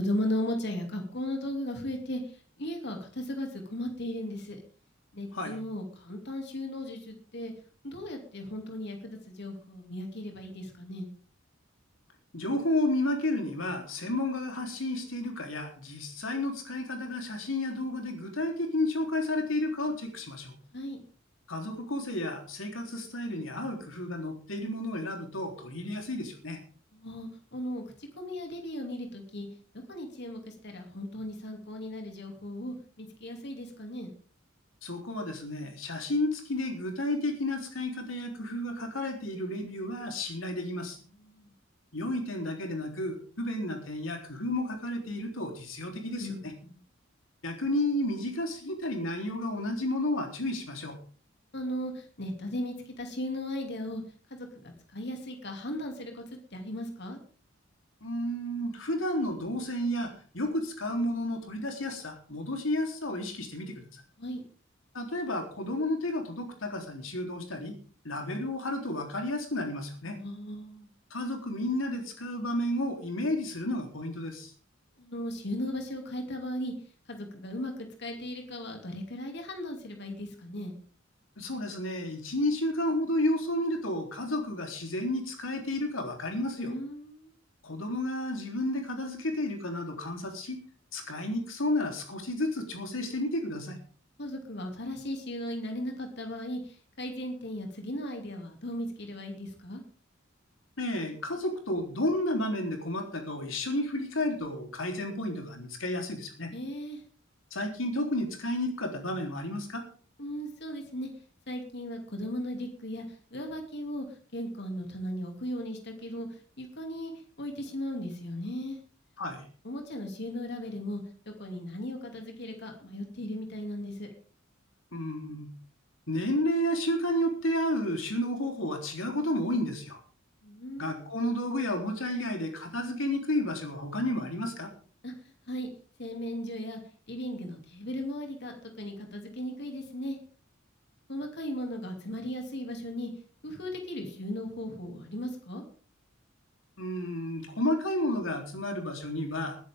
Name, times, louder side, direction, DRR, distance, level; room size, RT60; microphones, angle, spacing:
voice 1, 0.0-4.6 5.1-7.5 7.8-11.1 20.7-21.0 26.9-29.5 29.9-34.1 41.1-41.5 45.9-46.8 51.5-54.0 54.3-56.2 56.5-57.2 64.2-64.4 70.0-70.9 75.0-76.7 77.1-77.7 78.0-80.7 86.6-87.3 94.2-99.8 106.5-107.0 110.2-111.1 111.5-113.1 113.3-114.1 114.3-116.3 116.6-117.1 117.4-118.8 119.6-124.1 130.4-131.0 135.0-135.1 135.5-135.7 136.0-136.8 137.1-140.2 141.1-143.1 143.4-145.6, left 1 dB, 60° left, 3 dB, 2.8 m, -37 dB
voice 2, 12.3-20.6 21.5-26.6 34.8-41.0 41.9-46.5 47.4-51.0 58.0-63.9 64.9-67.8 68.0-70.2 71.1-74.5 81.4-86.7 87.6-90.6 90.9-93.8 100.8-106.5 107.5-109.8 119.2-119.4 124.9-125.5 126.1-130.0 130.8-134.7 146.8-149.6, left 1 dB, 85° left, 3 dB, 3.7 m, -31 dB
21.0 x 10.0 x 3.7 m, 0.41 s
head